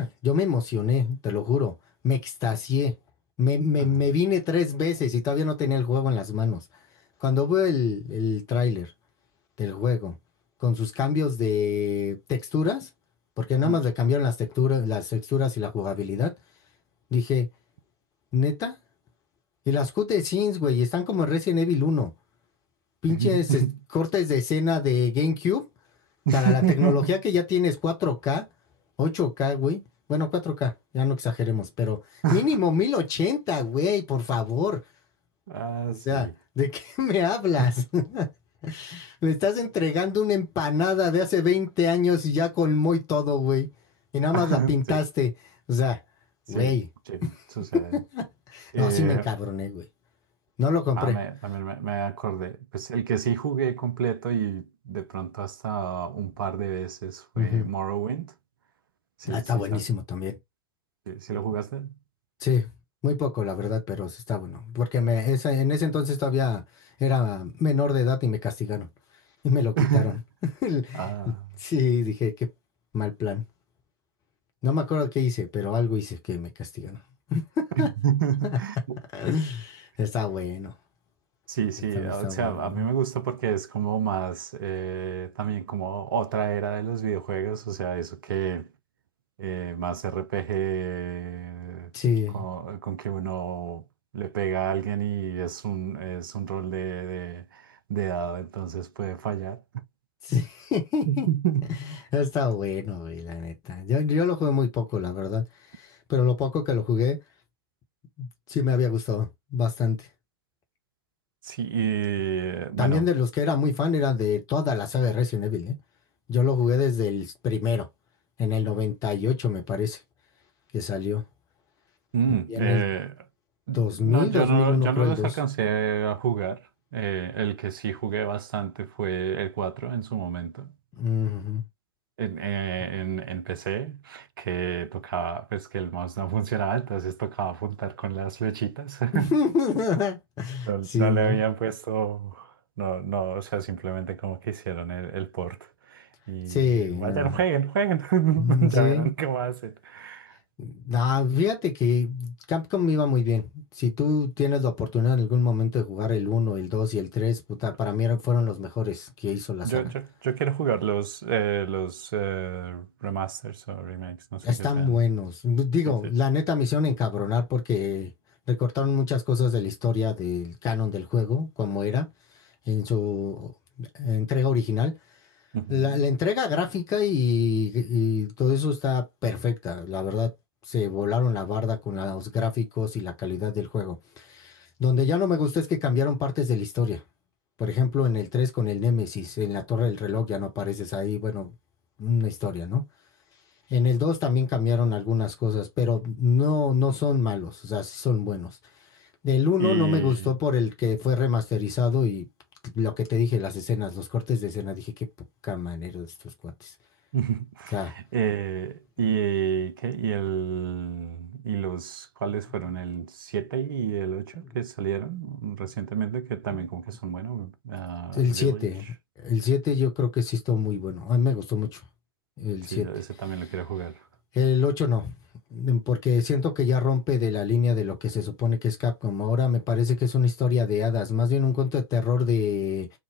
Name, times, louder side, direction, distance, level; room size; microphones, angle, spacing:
voice 1, 0.0-1.7 2.0-2.9 3.4-6.6 7.2-8.9 9.6-10.1 10.6-12.9 13.4-16.3 17.1-17.5 18.3-18.8 19.7-22.1 23.0-23.7 23.9-25.6 26.3-28.4 29.0-29.8 30.1-32.0 32.3-34.8 35.9-36.3 36.6-38.3 38.6-43.7 44.1-45.3 45.7-46.0 46.5-46.9 47.7-49.8 50.6-51.2 57.4-57.7 59.2-60.4 62.4-62.7 63.0-66.6 67.0-68.9 69.4-70.2 70.6-71.1 71.6-72.5 72.9-73.4 74.6-77.0 77.3-77.9 78.4-78.6 79.1-80.7 81.9-82.8 91.9-92.4 100.2-101.3 102.1-105.4 106.1-107.2 108.2-110.1 112.8-115.8 116.3-117.9 118.4-120.0 120.7-121.2 122.5-122.9 123.7-125.3 131.0-131.6 139.1-141.4 146.5-147.4 148.4-149.1 150.6-159.8 164.4-168.1 168.5-172.1 172.7-173.5 173.8-175.0 175.7-180.3 180.7-187.0 187.6-191.5 192.0-192.8 193.7-198.5 199.2-202.3 202.6-205.1 205.4-206.1 206.4-206.7 207.7-207.9 216.5-216.6 218.1-218.9 219.2-221.8 222.4-222.9 224.3-225.1 225.5-233.0, left 6 dB, 25° left, 0.9 m, -25 dB
voice 2, 23.1-23.7 26.3-27.2 32.2-32.4 35.5-36.3 37.6-37.7 44.3-45.0 46.5-46.8 47.1-48.0 48.7-49.3 51.0-58.3 59.2-59.9 61.1-61.9 69.8-70.2 71.0-71.4 77.8-79.0 81.5-88.7 89.4-91.9 92.3-93.8 94.1-99.8 101.1-101.7 111.4-113.1 122.1-123.1 123.7-126.6 126.9-130.7 132.2-139.4 140.7-150.3 159.6-165.0 165.9-166.0 175.5-176.0 199.6-200.3 207.1-218.7 222.7-224.0, right 8 dB, 60° right, 0.5 m, -29 dB
3.6 x 2.1 x 3.4 m
figure-of-eight pair, 95°, 13 cm